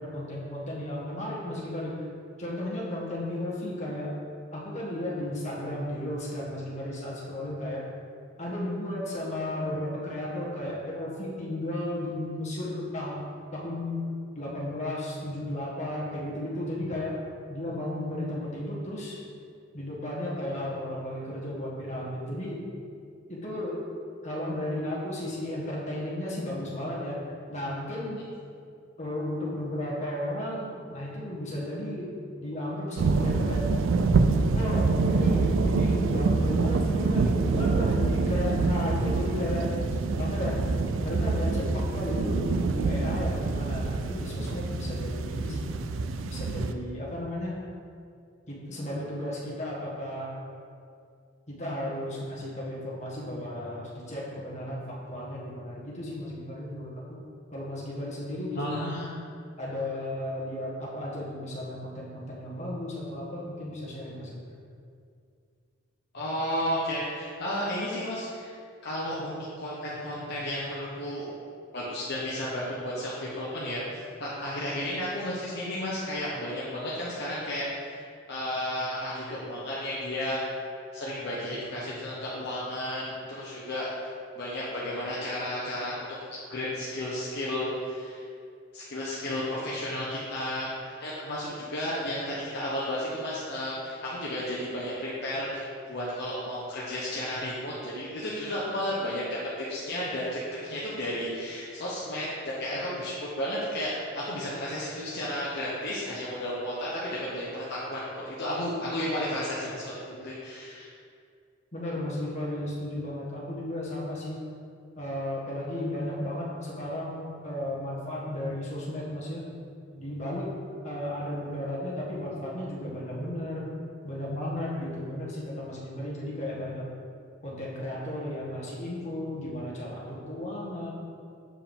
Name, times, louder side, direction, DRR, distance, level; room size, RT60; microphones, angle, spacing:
voice 1, 0.0-2.0 2.4-4.2 4.5-7.8 8.4-13.2 13.5-17.2 17.5-19.2 19.7-22.6 23.3-23.8 24.2-27.2 27.5-28.3 29.0-33.6 34.5-39.7 40.2-40.6 41.0-45.7 46.2-47.6 48.5-50.4 51.5-57.2 57.5-58.7 59.6-64.4 111.7-114.4 115.0-119.4 119.9-120.5 120.8-123.7 124.0-126.8 127.4-130.9, left 1 dB, 35° left, -5 dB, 1.5 m, -34 dB
sound 1, 33.0-46.7, right 3 dB, 75° right, 0.4 m, -26 dB
voice 2, 58.5-59.1 66.1-68.6 68.8-71.3 71.7-80.4 80.9-84.1 84.3-86.1 86.5-88.2 88.7-110.9, left 1 dB, 55° left, -7 dB, 0.9 m, -33 dB
7.5 x 4.6 x 3.6 m, 2.3 s
head